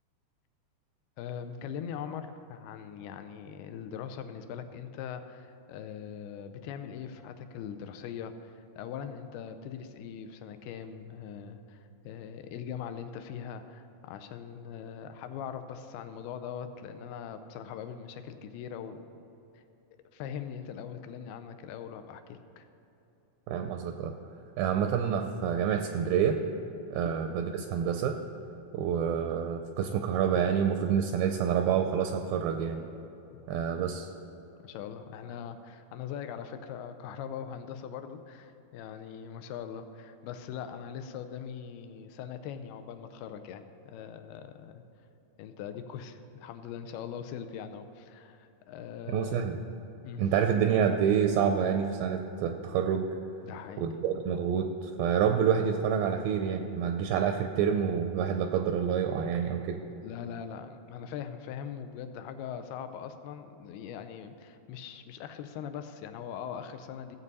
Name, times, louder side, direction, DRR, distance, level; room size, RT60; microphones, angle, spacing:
voice 1, 1.2-19.2 19.6-19.7 20.1-22.7 34.6-44.9 45.4-49.5 50.1-50.2 53.4-53.9 56.9-57.0 60.0-67.2, left 8 dB, 90° left, 9 dB, 2.6 m, -41 dB
voice 2, 23.5-24.1 24.6-26.4 26.9-28.2 28.7-32.9 33.5-34.1 49.1-49.6 50.2-53.1 53.8-59.8, right 8 dB, 80° right, 6 dB, 2.2 m, -28 dB
16.0 x 7.4 x 4.0 m, 3.0 s
omnidirectional pair, 4.4 m